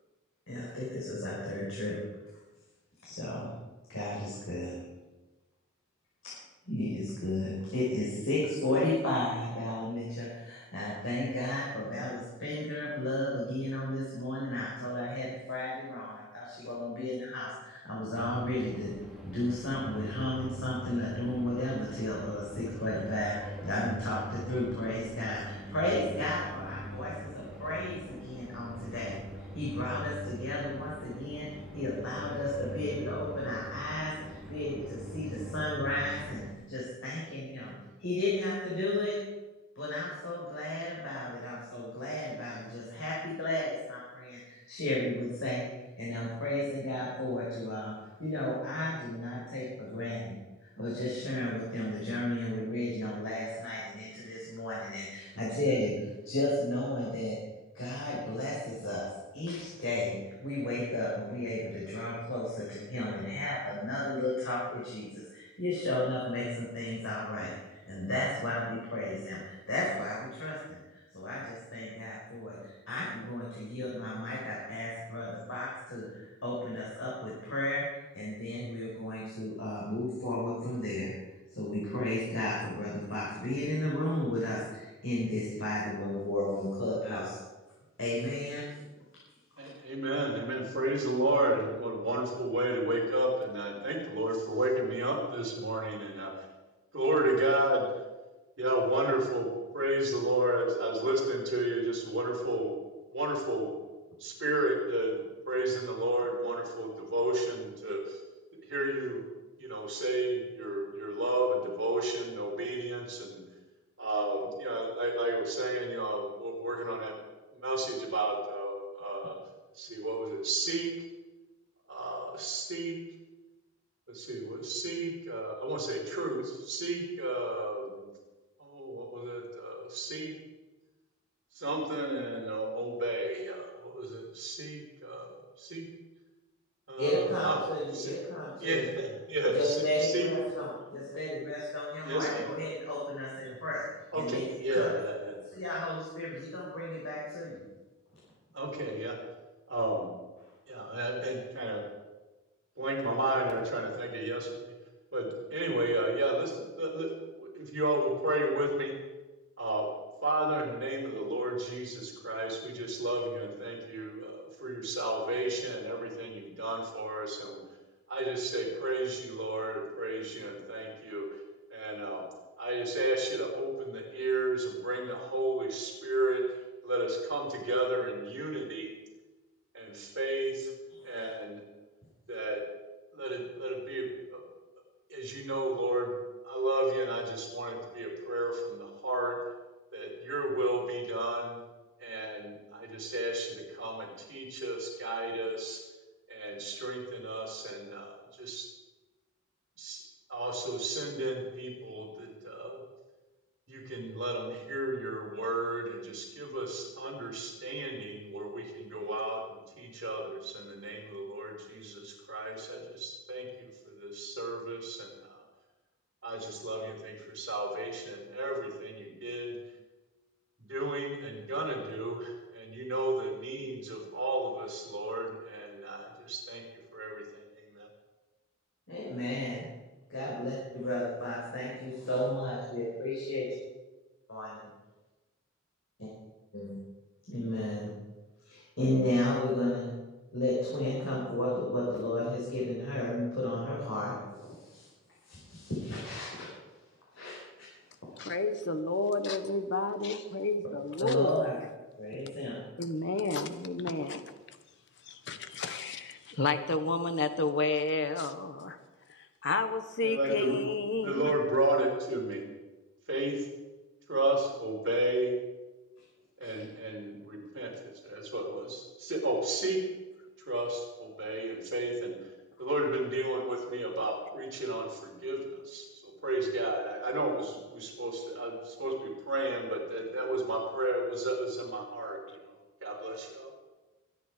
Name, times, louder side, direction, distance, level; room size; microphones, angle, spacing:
voice 1, 0.5-2.0 3.0-3.5 3.9-4.8 6.2-6.3 6.6-18.9 19.2-29.2 29.5-39.2 39.7-45.7 46.0-47.9 48.2-50.3 50.6-55.9 56.2-57.4 57.7-70.8 71.1-77.8 78.1-81.1 81.5-87.4 88.0-88.9 137.0-138.9 139.5-143.8 144.1-144.4 144.7-144.9 145.5-147.6 228.9-229.7 230.1-233.5 234.3-234.7 236.5-236.8 237.3-237.9 238.4-239.9 240.3-244.2 244.6-244.9 245.3-246.5 247.1-247.7 248.0-248.1 251.0-251.6 252.0-252.6 266.4-266.5, left 1 dB, 85° left, 5.2 m, -34 dB
sound 1, 18.2-36.5, equal, 5° right, 2.4 m, -43 dB
voice 2, 89.6-96.3 96.9-97.8 98.6-102.7 103.1-103.8 104.2-105.2 105.4-108.2 108.7-109.2 109.6-113.4 114.0-117.2 117.6-119.4 119.7-120.9 121.9-123.0 124.1-128.1 128.6-130.3 131.5-135.9 136.9-137.7 137.9-138.2 138.6-140.3 142.0-142.5 143.4-143.6 144.1-145.4 148.5-149.1 149.7-150.1 150.7-151.8 152.8-154.7 155.1-157.1 157.4-158.9 159.6-159.9 160.2-167.6 168.1-171.3 171.7-172.2 172.6-176.4 176.8-178.9 179.7-180.7 181.0-181.6 182.3-182.6 183.1-184.4 185.1-186.1 186.4-189.4 189.9-191.6 192.0-195.8 196.3-198.7 199.8-200.0 200.3-202.8 203.7-215.4 216.2-219.6 220.6-226.6 226.9-227.9 260.0-260.6 261.0-262.4 263.1-263.4 264.1-265.3 266.4-267.7 268.0-269.8 270.4-272.1 272.6-282.6 282.8-283.5, right 1 dB, 65° right, 5.2 m, -33 dB
voice 3, 248.2-251.3 252.8-254.3 255.1-258.8 259.1-261.3, left 3 dB, 60° left, 1.1 m, -31 dB
24.0 x 10.0 x 5.0 m
head